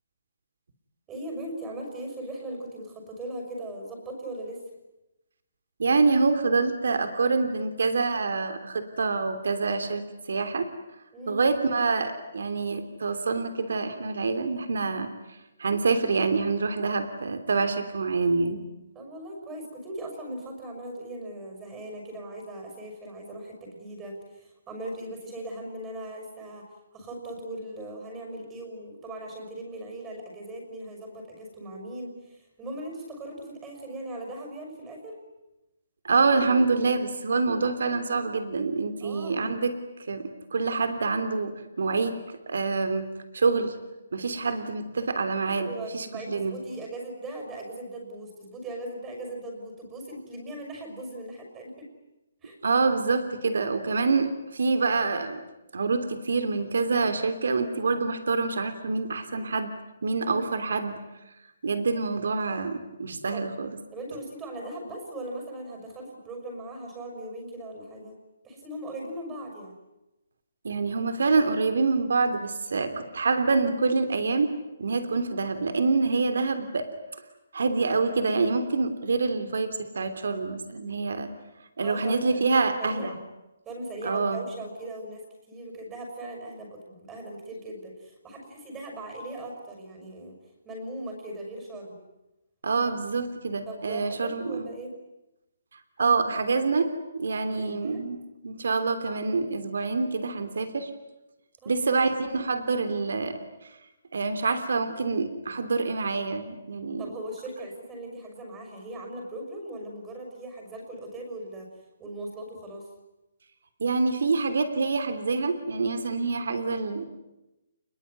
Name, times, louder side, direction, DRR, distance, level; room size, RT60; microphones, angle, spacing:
voice 1, 1.1-4.6 11.1-11.4 18.9-26.7 26.9-35.2 39.0-39.5 45.6-51.9 52.4-52.6 60.1-60.5 63.3-63.5 63.9-68.1 68.4-69.7 72.7-73.0 81.8-83.2 83.6-85.2 85.5-90.3 90.6-92.0 93.7-94.9 97.4-98.0 101.6-102.1 107.0-111.7 112.0-112.9 116.1-116.3, right 1 dB, 10° right, 1 dB, 6.2 m, -39 dB
voice 2, 5.8-10.0 10.3-10.7 11.2-15.1 15.6-18.6 36.0-39.7 40.1-43.1 43.3-43.8 44.1-46.5 52.6-55.4 55.7-59.7 60.0-61.0 61.6-63.7 70.6-74.5 74.8-76.8 77.5-81.3 81.8-83.2 84.0-84.4 92.6-94.7 96.0-98.2 98.4-100.9 101.6-103.4 104.1-107.1 113.8-117.2, right 4 dB, 70° right, 10 dB, 3.2 m, -26 dB
29.5 x 21.0 x 9.6 m, 0.98 s
hypercardioid pair, 170°, 0 cm